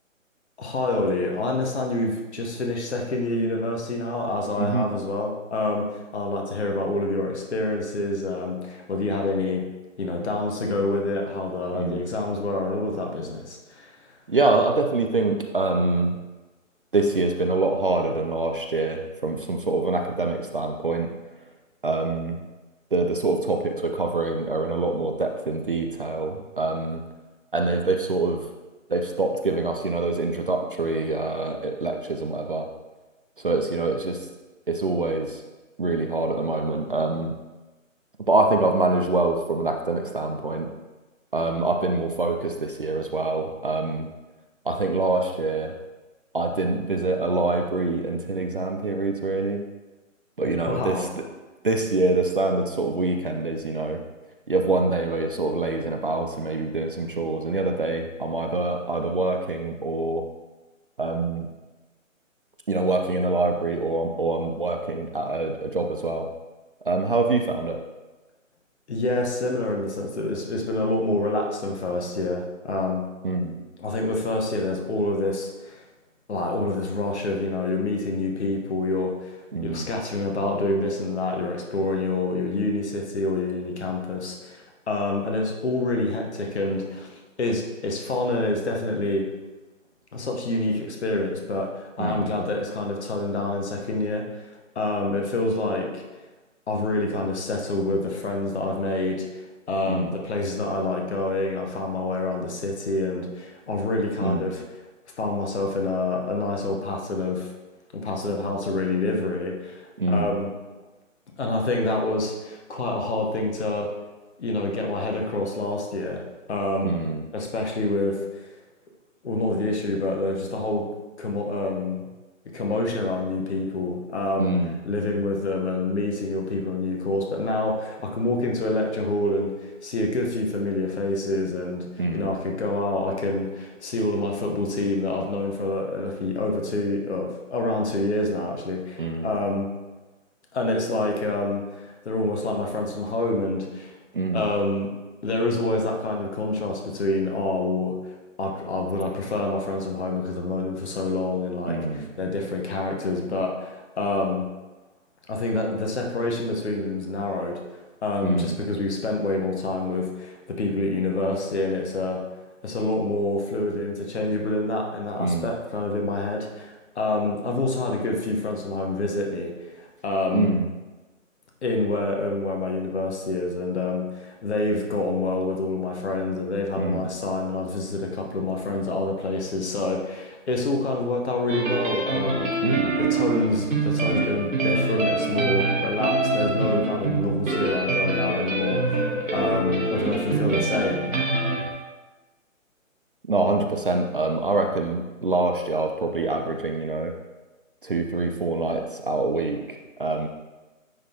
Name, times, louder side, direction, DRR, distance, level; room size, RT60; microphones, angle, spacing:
voice 1, 0.6-9.6 10.0-13.9 50.6-51.1 68.9-73.0 73.8-75.8 76.3-84.6 84.9-89.2 90.1-94.5 94.7-96.0 96.7-104.6 105.2-107.5 107.9-110.5 111.4-113.9 114.4-116.2 116.5-116.9 117.3-118.5 119.2-120.8 121.2-122.0 122.5-124.5 124.8-139.7 140.5-144.0 144.3-144.9 145.2-147.9 148.4-154.5 155.3-157.6 158.0-162.2 162.6-170.5 171.6-182.5 183.1-191.1, left 2 dB, 55° left, 1 dB, 1.2 m, -27 dB
voice 2, 4.6-4.9 11.7-12.1 14.3-16.2 16.9-21.1 21.8-22.4 22.9-27.0 27.5-28.5 28.9-32.7 33.4-34.3 34.7-35.4 35.8-37.4 38.3-40.7 41.3-44.1 44.7-45.7 46.3-49.6 50.4-51.1 51.6-54.0 54.5-60.3 61.0-61.5 62.7-66.3 66.8-67.8 73.2-73.5 79.5-79.9 92.0-92.3 99.9-100.2 104.2-104.5 110.0-110.3 116.8-117.3 124.4-124.8 132.0-132.3 139.0-139.3 144.1-144.5 151.7-152.1 158.2-158.6 165.2-165.5 170.3-170.7 176.8-177.1 182.6-183.0 190.5-190.7 193.3-197.1 197.8-200.3, right 2 dB, 45° right, 4 dB, 0.4 m, -25 dB
sound 1, 181.5-191.7, right 3 dB, 70° right, 1.9 m, -25 dB
9.7 x 3.9 x 2.9 m, 1.2 s
figure-of-eight pair, 150°, 40 cm